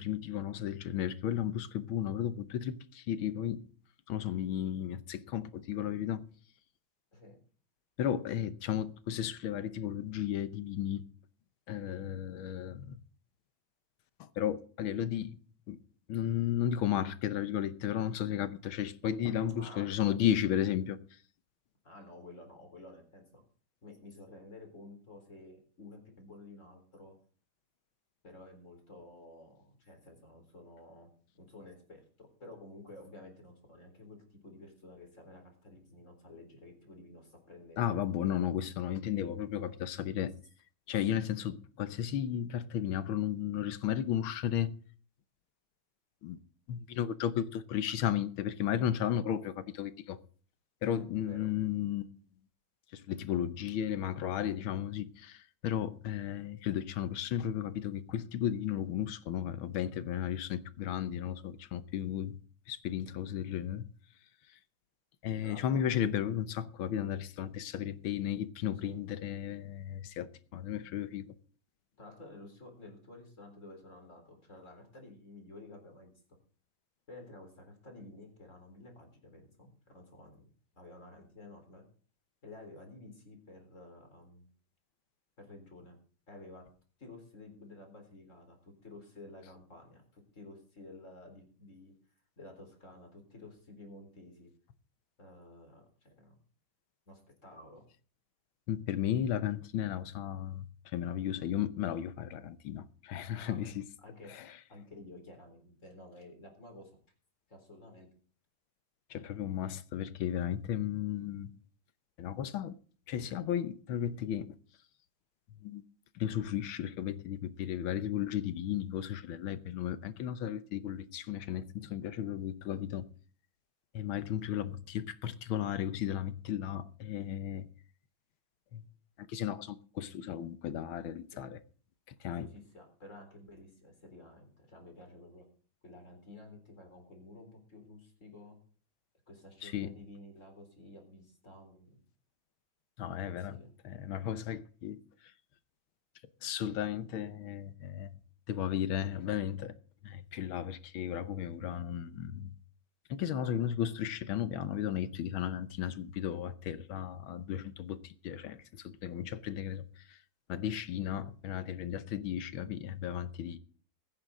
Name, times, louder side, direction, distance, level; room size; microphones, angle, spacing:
voice 1, 0.0-3.7 4.1-6.2 8.0-11.0 11.7-13.0 14.2-15.4 15.7-15.8 16.1-21.0 37.8-40.3 40.9-44.8 46.2-46.4 46.7-50.2 50.8-52.1 52.9-62.4 62.7-63.9 65.2-71.4 98.7-103.8 104.3-104.5 109.1-111.6 112.2-112.8 113.1-114.6 115.6-115.8 116.2-123.1 123.9-127.7 128.7-128.8 129.3-131.6 132.2-132.5 139.6-139.9 143.0-143.6 143.9-145.0 146.4-148.1 148.5-149.7 150.0-152.5 153.1-160.2 160.5-163.6, left 10 dB, 80° left, 1.7 m, -34 dB
voice 2, 19.6-19.9 21.8-23.4 23.8-27.2 28.2-38.0 50.9-51.5 65.4-65.9 68.7-69.0 72.0-76.1 77.1-80.4 80.7-81.8 82.4-84.5 85.4-86.0 86.3-86.6 87.0-91.9 92.4-94.5 95.2-96.4 97.1-97.8 103.3-103.7 104.0-106.9 107.5-108.1 131.3-131.4 132.2-135.5 135.8-138.6 139.3-142.0 143.0-143.7 153.3-153.7, left 2 dB, 35° left, 4.2 m, -52 dB
21.0 x 9.7 x 3.7 m
omnidirectional pair, 2.2 m